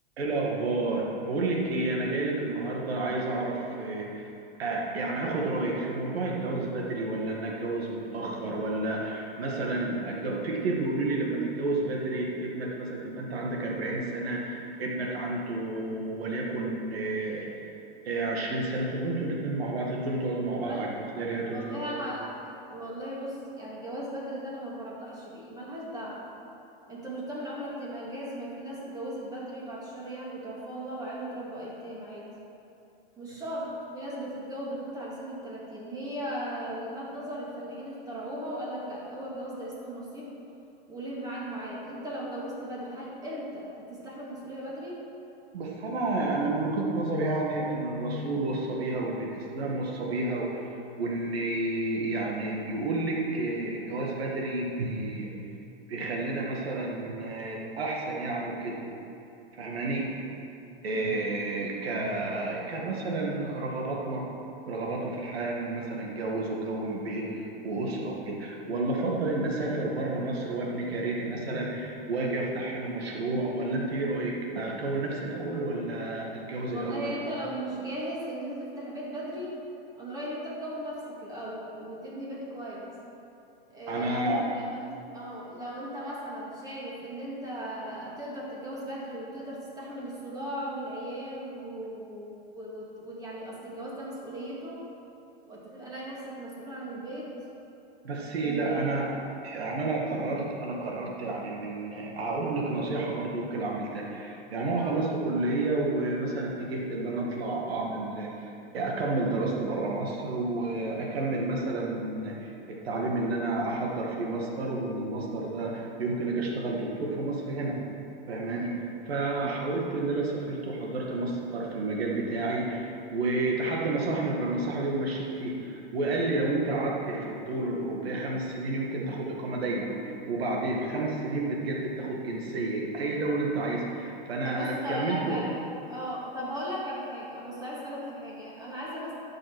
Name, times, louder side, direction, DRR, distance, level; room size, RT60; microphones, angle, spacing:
voice 1, 0.2-4.3 4.6-17.5 18.0-20.9 21.2-22.1 45.5-55.3 55.9-58.8 59.5-60.1 60.8-64.3 64.7-77.1 83.9-84.5 98.0-99.1 99.4-108.5 108.7-117.8 118.3-118.8 119.1-135.3, right 2 dB, 90° right, -2 dB, 2.0 m, -30 dB
voice 2, 21.4-22.3 22.7-26.2 26.9-32.3 33.2-40.3 40.9-45.0 60.9-61.3 76.7-79.6 80.0-82.9 83.7-84.4 84.8-94.8 95.5-97.3 98.4-99.0 104.8-105.0 118.5-118.7 119.3-119.6 134.4-135.6 135.9-139.1, right 1 dB, 10° right, -6 dB, 2.6 m, -37 dB
12.0 x 6.4 x 6.2 m, 2.8 s
supercardioid pair, 150°, 30 cm